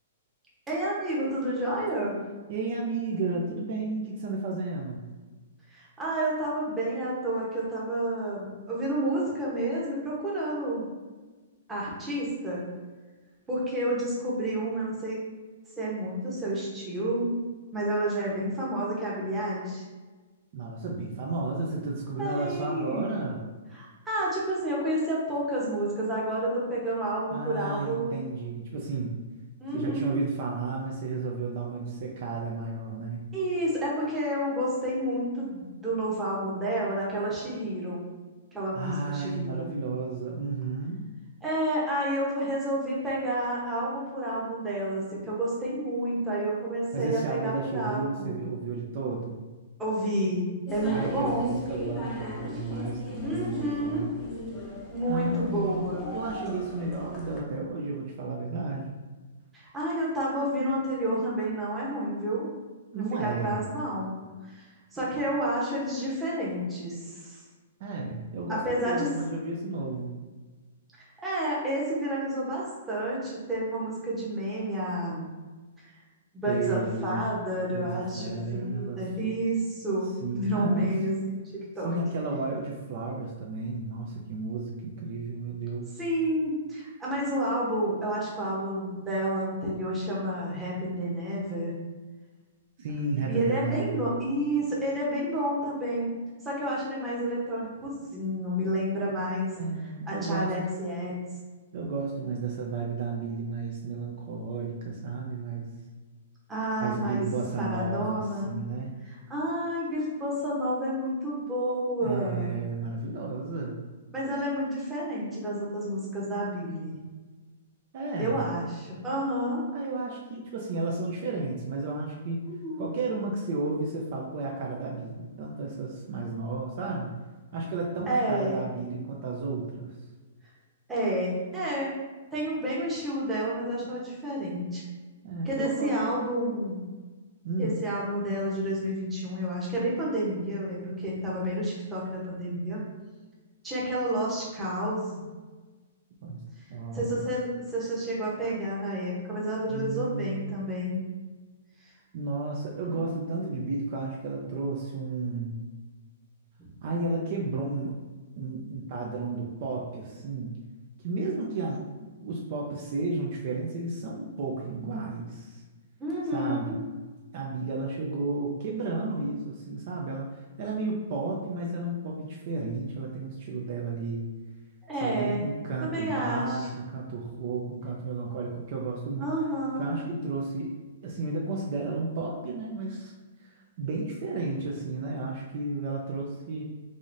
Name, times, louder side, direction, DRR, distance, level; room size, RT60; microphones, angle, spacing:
voice 1, 0.7-2.2 5.7-10.8 11.7-12.6 13.5-15.2 15.8-17.3 17.7-19.8 22.2-23.1 23.7-28.2 29.6-30.2 33.3-38.0 38.5-39.7 41.4-48.4 49.8-50.4 50.7-51.5 53.2-54.1 54.9-56.0 59.5-62.5 62.9-67.4 68.5-69.1 71.2-75.3 76.3-81.9 86.0-91.7 93.2-96.1 96.4-99.5 100.1-101.1 106.5-107.3 107.6-108.5 109.0-112.5 114.1-117.0 118.2-119.6 122.5-122.9 128.1-128.6 130.9-131.9 132.3-134.8 135.4-136.8 137.6-142.8 143.6-145.2 146.9-151.1 151.8-151.9 152.8-153.0 156.6-156.7 166.0-166.8 174.9-175.4 175.8-176.7 179.2-180.0, right 1 dB, 10° right, -6 dB, 0.9 m, -30 dB
voice 2, 2.5-5.1 20.5-23.4 27.3-29.1 29.7-33.3 38.7-41.1 46.9-49.4 50.9-54.1 55.1-59.0 62.9-63.6 67.8-70.1 76.5-77.2 77.7-79.0 80.2-80.9 81.8-85.9 92.8-94.0 99.5-100.5 101.7-105.7 106.8-108.9 112.0-113.8 117.9-118.4 119.7-122.4 122.8-127.1 127.5-129.9 135.2-136.0 137.4-137.7 146.2-146.4 146.7-147.2 149.7-150.5 152.1-155.6 156.8-158.0 158.4-160.5 161.0-161.8 162.2-165.6 166.3-166.8 167.3-174.2 175.0-179.3 179.8-180.7 181.0-183.1 183.4-186.6, right 3 dB, 45° right, -1 dB, 0.4 m, -32 dB
sound 1, 50.7-57.4, left 1 dB, 20° left, 0.6 m, -38 dB
4.8 x 2.6 x 2.6 m, 1.3 s
hypercardioid pair, 165°, 0 cm